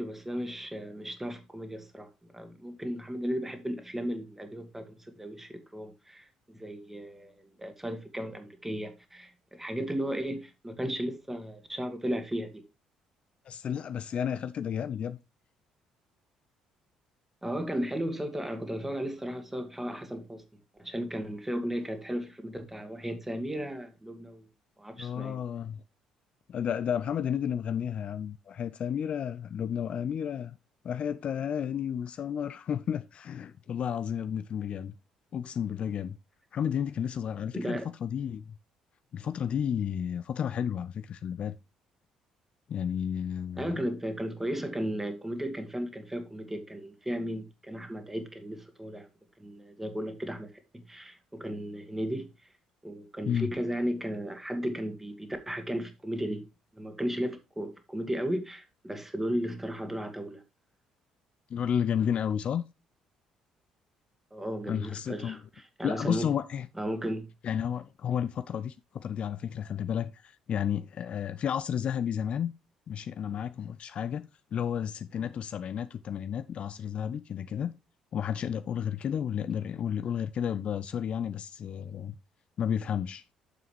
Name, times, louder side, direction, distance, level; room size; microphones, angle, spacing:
voice 1, 0.0-12.6 17.4-20.4 20.8-24.5 24.8-25.4 37.5-37.9 43.6-49.1 49.4-52.5 52.8-56.4 56.7-60.4 64.3-66.3 66.8-67.3, equal, 10° right, 1.9 m, -35 dB
voice 2, 13.5-15.2 25.0-25.8 26.5-30.6 30.8-34.9 35.3-36.2 36.5-38.6 39.1-41.6 42.7-43.8 53.3-53.5 61.5-62.6 64.7-65.4 65.8-66.7 67.4-72.5 72.9-77.7 78.1-82.1 82.6-83.2, left 8 dB, 45° left, 0.4 m, -32 dB
8.8 x 7.0 x 3.1 m
figure-of-eight pair, 50°, 3 cm